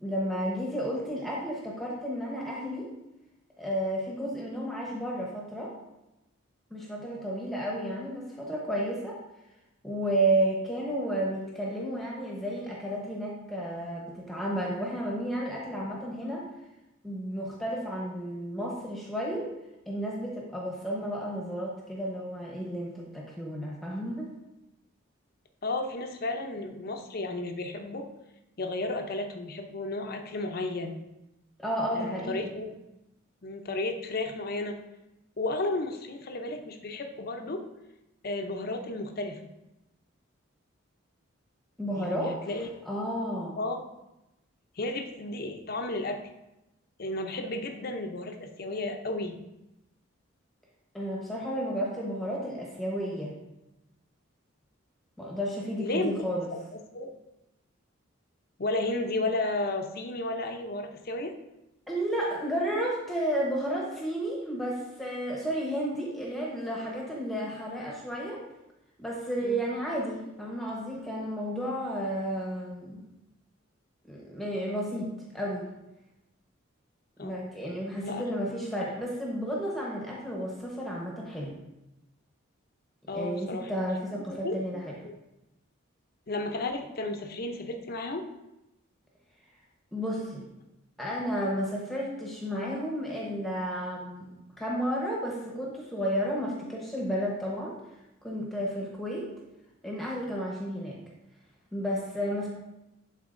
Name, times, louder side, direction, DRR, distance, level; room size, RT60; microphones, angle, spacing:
voice 1, 0.0-2.9 3.6-5.7 6.7-9.2 9.8-16.4 17.0-19.5 19.9-24.3 31.6-32.5 41.8-42.4 42.8-43.5 50.9-53.3 55.2-56.5 61.9-68.4 69.0-73.0 74.1-75.7 77.2-81.6 83.1-84.9 89.9-90.5 91.0-94.2 94.6-97.7 98.2-99.3 99.8-101.0 101.7-102.5, equal, ahead, -4 dB, 0.9 m, -32 dB
voice 2, 25.6-28.1 28.6-31.0 31.9-32.7 33.4-34.8 35.4-37.6 38.2-39.4 41.9-42.7 43.6-43.8 44.8-46.2 47.0-49.4 55.8-56.1 56.5-56.6 56.9-57.1 58.6-61.3 69.4-69.6 77.2-77.5 78.0-78.4 83.1-83.7 84.4-85.2 86.3-88.2 102.2-102.4, left 2 dB, 45° left, 5 dB, 0.6 m, -33 dB
11.0 x 4.0 x 2.5 m, 0.93 s
head